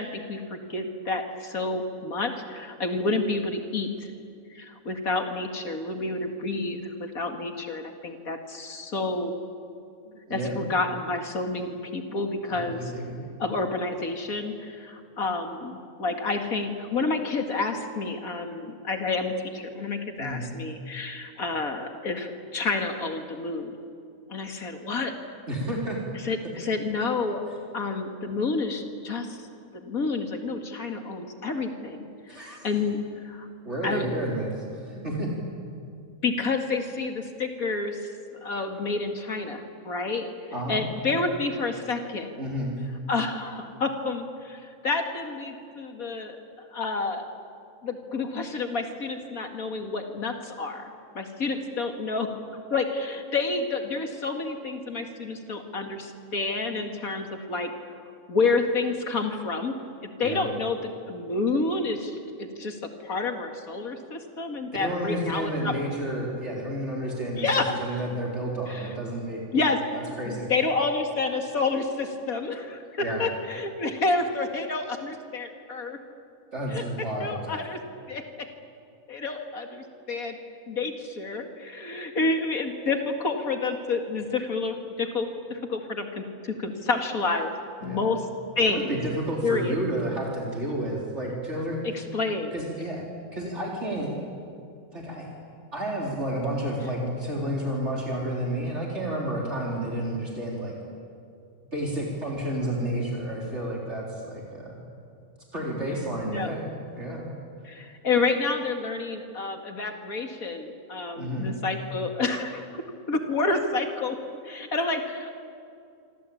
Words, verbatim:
I think we forget that so much. Like we wouldn't be able to eat without nature. We wouldn't be able to breathe without nature. And I think that's so that's Yeah, forgotten by so many people I because agree. of urbanization. Um, like I think one of my kids asked me, um, I, I am a teacher. One of my kids asked Mhm. me uh, if China owned the moon, and I said, "What?" I said, I said, "No, um, the moon is just the moon." It's like, "No, China owns everything," and Where are I they don't hearing this? because they see the stickers of "Made in China," right? And Ah, bear with okay. me for a second. Um, that then leads to the uh, the the question of my students not knowing what nuts are. My students don't know, like they d there's so many things that my students don't understand in terms of like where things come from. If they Yeah. don't know that the moon is it's just a part of our solar system and They that don't right now understand it's that not nature yeah, they don't even understand the Yeah. system that they're built on. That doesn't make yeah, Yes, that's crazy. they don't understand the solar system. Yeah. Therefore, they don't understand Earth. That's They don't wild. understand they don't understand nature. I It's difficult for them to it's difficult difficult difficult for them con to conceptualize Yeah. most It must be things, difficult for period. you to have to deal with, like, children Explain. 'cause yeah, 'cause I can't like, I I have, like, a bunch of, like, siblings who are much younger than me, and I can't remember a time when they didn't understand, like, basic functions of nature. I feel like that's, like, uh it's pretty baseline, Yep. right? Yeah. And right now they're learning, um, evaporation, um, the Mhm. cycle, the water cycle, and I'm like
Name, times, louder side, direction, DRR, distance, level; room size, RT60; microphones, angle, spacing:
voice 1, 0.0-3.9 4.5-9.3 10.3-12.8 13.4-23.8 24.3-25.1 26.2-27.4 27.7-29.4 29.7-33.0 33.2-33.5 33.8-34.1 36.2-38.1 38.4-40.3 40.7-42.3 43.1-47.2 47.8-52.3 52.7-57.7 58.3-59.7 60.2-65.7 67.4-67.8 68.7-68.9 69.5-69.8 70.3-76.0 76.7-76.8 77.2-77.8 78.1-78.5 79.1-80.4 80.7-87.5 87.8-88.3 88.6-88.9 89.4-89.8 91.8-92.5 106.3-106.5 107.6-112.8 113.1-114.2 114.4-115.3, left 3 dB, 80° left, 4 dB, 2.6 m, -29 dB
voice 2, 10.3-10.6 12.5-13.3 20.2-20.5 25.5-26.0 32.3-32.7 33.6-35.3 40.5-41.2 42.4-42.7 60.2-60.4 64.7-67.5 67.8-70.5 73.0-73.3 76.5-77.4 87.8-88.0 88.7-91.8 92.5-93.1 93.3-94.1 94.9-95.3 95.7-100.8 101.7-104.8 105.5-107.3 111.2-111.5, right 1 dB, 50° right, -3 dB, 4.1 m, -31 dB
26.5 x 25.5 x 8.6 m, 2.4 s
omnidirectional pair, 1.5 m